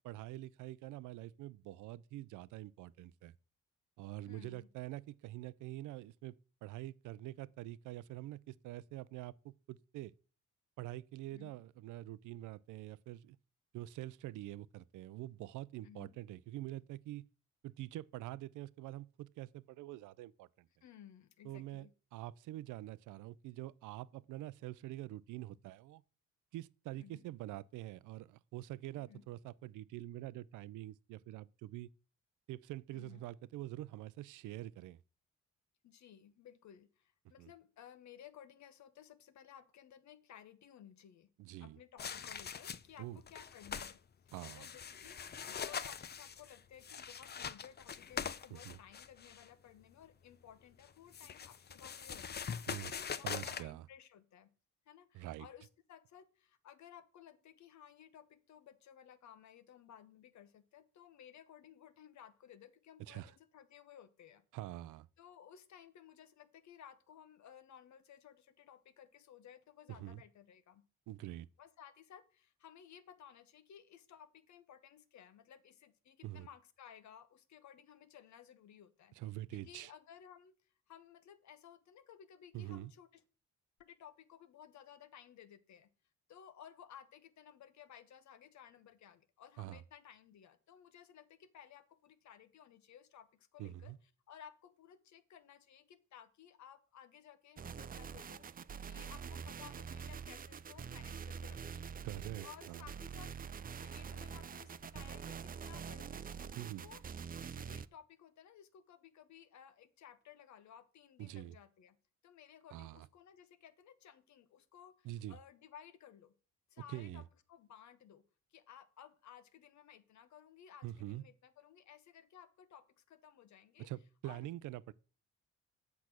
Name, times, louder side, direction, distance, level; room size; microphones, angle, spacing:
voice 1, 0.0-3.3 4.0-6.3 6.6-10.1 10.8-13.4 13.7-17.2 17.6-20.7 21.4-26.0 26.5-31.9 32.5-35.0 37.4-37.5 41.4-41.8 43.0-43.2 44.3-44.7 48.5-48.8 52.7-52.9 53.2-53.9 55.1-55.5 63.1-63.3 64.5-65.1 70.0-70.2 71.1-71.5 76.2-76.5 79.2-79.9 82.5-82.9 89.6-89.8 93.6-94.0 102.0-102.9 106.5-106.8 111.2-111.6 112.7-113.1 115.0-115.4 116.9-117.2 120.8-121.2 123.8-124.9, right 15 dB, 80° right, 0.5 m, -45 dB
voice 2, 4.3-4.7 11.3-11.5 15.8-16.2 20.8-21.9 26.9-27.3 29.0-29.2 32.9-33.3 35.8-41.3 41.6-44.0 44.4-52.5 52.8-54.5 54.9-64.4 65.2-70.8 71.6-79.1 79.6-83.2 83.8-85.9 86.3-93.9 94.3-101.9 102.4-103.3 103.8-107.0 107.4-112.0 112.2-116.3 116.7-117.2 117.5-118.2 118.5-123.9 124.2-124.5, left 9 dB, 65° left, 1.1 m, -58 dB
sound 1, 42.0-43.0 43.3-44.0 44.3-49.5 50.8-53.6, left 7 dB, 35° left, 0.6 m, -43 dB
sound 2, 97.6-107.9, right 7 dB, 30° right, 0.5 m, -46 dB
8.3 x 6.0 x 6.1 m
cardioid pair, 90°, 30 cm